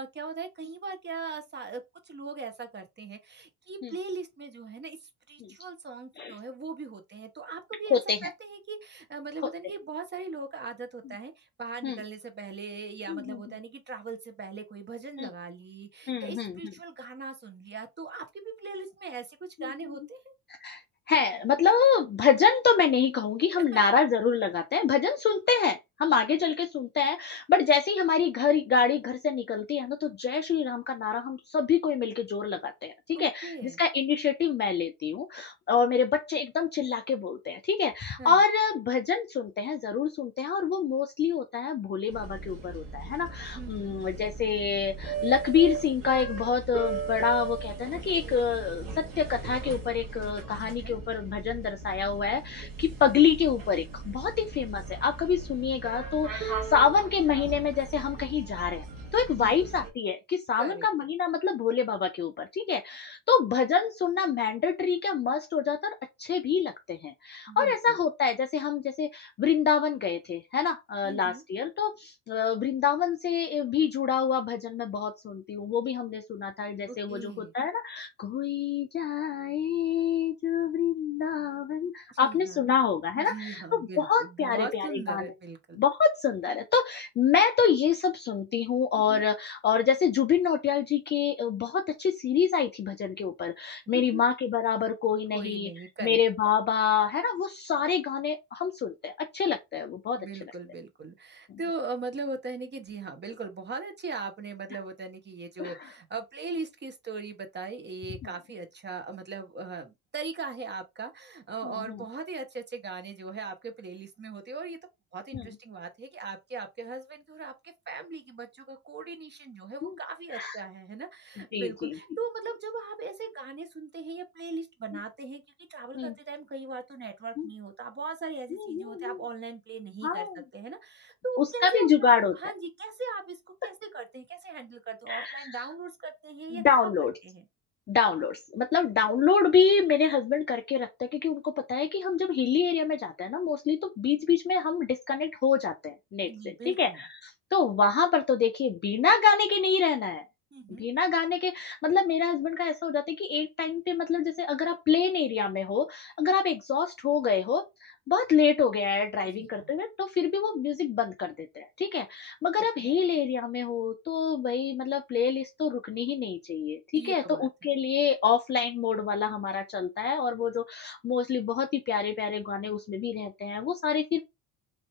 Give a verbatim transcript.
अ, क्या होता है कई बार क्या सा कुछ लोग ऐसा करते हैं कि हुँ, प्लेलिस्ट में जो है ना हुँ। स्पिरिचुअल सॉन्ग्स जो है वो भी होते हैं। तो आप कभी ऐसा होते हैं, करते हैं कि अ, मतलब होता है होते ना हैं। कि बहुत सारे लोगों का आदत होता है बाहर हुँ, निकलने से पहले या हुँ, मतलब हुँ, होता है ना कि ट्रैवल से पहले कोई भजन हुँ, लगा ली हुँ, या हुँ, हुँ, स्पिरिचुअल गाना सुन लिया। तो आपके भी प्लेलिस्ट में ऐसे कुछ हुँ, गाने हुँ। होते हैं? है, मतलब भजन तो मैं नहीं कहूँगी, हम नारा ज़रूर लगाते हैं, भजन सुनते हैं, हम आगे चल के सुनते हैं, बट जैसे ही हमारी घर गाड़ी घर से निकलती है ना, तो जय श्री राम का नारा हम सभी कोई मिलके ज़ोर लगाते हैं, ठीक है? ओके। जिसका इनिशिएटिव मैं लेती हूँ और मेरे बच्चे एकदम चिल्ला के बोलते हैं, ठीक है? हाँ जी। और भजन सुनते हैं, ज़रूर सुनते हैं और वो मोस्टली होता है भोले बाबा के ऊपर होता है, है ना? हम्म। उम, जैसे लखबीर सिंह का एक बहुत बड़ा वो कहते हैं ना कि एक अ, सत्य कथा के ऊपर एक अ, कहानी के ऊपर भजन दर्शाया हुआ है कि पगली के ऊपर एक बहुत ही फेमस है। आप कभी सुनिएगा तो सावन के महीने में जैसे हम कहीं जा रहे हैं तो एक जी। वाइब्स आती है कि सावन का करेक्ट। महीना मतलब भोले बाबा के ऊपर, ठीक है? तो भजन सुनना मैंडेटरी क्या मस्ट हो जाता है और अच्छे भी लगते हैं। और ऐसा बिल्कुल। होता है जैसे हम जैसे वृंदावन गए थे, है ना? हम्म। लास्ट ईयर तो अ, वृंदावन से भी जुड़ा हुआ भजन मैं बहुत सुनती हूँ, वो भी हमने सुना था जैसे वो ओके। जो होता है ना, कोई जाए जो वृंदावन, जी आपने हाँ। सुना होगा, है ना? जी हाँ, तो बहुत बिल्कुल, बहुत प्यारे-प्यारे सुंदर है, गाने, बिल्कुल। बहुत सुंदर है। तो मैं तो ये सब सुनती हूँ हुँ, हुँ, और और जैसे जुबिन नौटियाल जी के अ, बहुत अच्छी सीरीज़ आई थी भजन के ऊपर, हुँ, मेरी हुँ। माँ के बराबर कोई कोई नहीं, नहीं, करेक्ट। मेरे बाबा, है ना? वो सारे गाने हम सुनते हैं, अच्छे लगते हैं वो, बहुत अच्छे बिल्कुल, लगते हैं। बिल्कुल। तो हुँ। अ, मतलब होता है ना कि जी हाँ, बिल्कुल, बहुत अच्छी आपने मतलब होता है ना कि ये जो अ, प्लेलिस्ट की स्टोरी बताई, ये हुँ, काफ़ी अच्छा अ, मतलब अ, तरीका है आपका अ, हुँ, और हुँ, बहुत ही अच्छे-अच्छे गाने जो है आपके प्लेलिस्ट में होते हैं और ये तो बहुत हुँ, इंटरेस्टिंग बात है कि आपके, आपके हस्बैंड की और आपके फैमिली के बच्चों का कोऑर्डिनेशन जो है वो हुँ। काफ़ी अच्छा है, है ना? जी, बिल्कुल। जी, जी। तो मतलब जब आप ऐसे गाने सुनते हैं या प्लेलिस्ट बनाते हैं क्योंकि ट्रैवल हुँ, करते टाइम कई बार तो नेटवर्क हुँ, नहीं होता, बहुत सारी ऐसी हुँ, चीजें हुँ, होती है, आप हुँ। ऑनलाइन प्ले नहीं कर हाँ, सकते, है ना? तो उसका कैसे भी आप जुगाड़ होता हाँ है। जी, कैसे आप इसको कैसे करते हैं, कैसे हैंडल करते हो? ऑफलाइन डाउनलोड्स करते हैं या क्या करते डाउनलोड्स। हैं? डाउनलोड्स मतलब डाउनलोड भी मेरे हस्बैंड करके रखते हैं क्योंकि उनको पता है कि हम जब हिली एरिया में जाते हैं ना मोस्टली तो बीच बीच में हम डिस्कनेक्ट हो जाते हैं नेट से, जी ठीक है? बिल्कुल। तो वहां पर तो देखिए बिना गाने के नहीं रहना है, हम्म। बिना गाने के मतलब मेरा हस्बैंड का ऐसा हो जाता है कि एक टाइम पे मतलब जैसे अगर आप प्लेन एरिया में हो, अगर आप एग्जॉस्ट हो गए हो, बहुत लेट हो गया है जी ड्राइविंग हाँ। करते हुए तो फिर भी वो म्यूजिक बंद कर देते हैं, ठीक है? मगर आप ओके। हिल एरिया में हो तो भाई मतलब प्लेलिस्ट तो रुकनी ही नहीं चाहिए, ठीक ये है? तो तो बात है। उसके लिए ऑफलाइन मोड वाला हमारा चलता है और वो जो मोस्टली बहुत ही प्यारे प्यारे गाने उसमें भी रहते हैं वो सारे फिर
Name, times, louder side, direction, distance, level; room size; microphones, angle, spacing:
voice 1, 0.0-5.0 5.3-20.3 23.5-24.1 33.1-33.8 38.2-38.4 43.5-44.0 50.5-51.0 59.3-59.7 60.6-60.8 67.5-68.0 71.0-71.4 76.9-77.5 82.1-82.7 83.2-85.8 88.9-89.2 93.9-94.3 95.3-96.2 100.2-114.8 115.1-117.5 117.9-125.4 125.7-130.3 130.5-133.4 133.6-136.9 137.2-137.4 146.3-147.0 150.5-150.9 159.3-159.7 162.8-163.0 166.9-167.5, right 4 dB, 25° right, 0.8 m, -39 dB
voice 2, 7.9-8.3 11.8-12.0 13.1-13.4 15.2-15.3 16.1-16.6 19.6-19.7 20.6-20.8 21.1-58.8 59.1-85.3 85.8-95.7 96.0-100.3 101.5-101.6 105.6-105.8 111.6-112.0 115.3-115.5 119.8-119.9 120.3-120.6 121.5-122.0 125.9-126.1 127.4-127.5 128.5-129.2 130.0-130.4 131.4-132.3 135.1-135.6 136.5-137.1 137.9-150.3 150.8-174.2, left 7 dB, 25° left, 0.3 m, -26 dB
sound 1, 42.1-59.9, right 5 dB, 45° right, 1.3 m, -37 dB
3.3 x 2.6 x 3.1 m
hypercardioid pair, 60°, 46 cm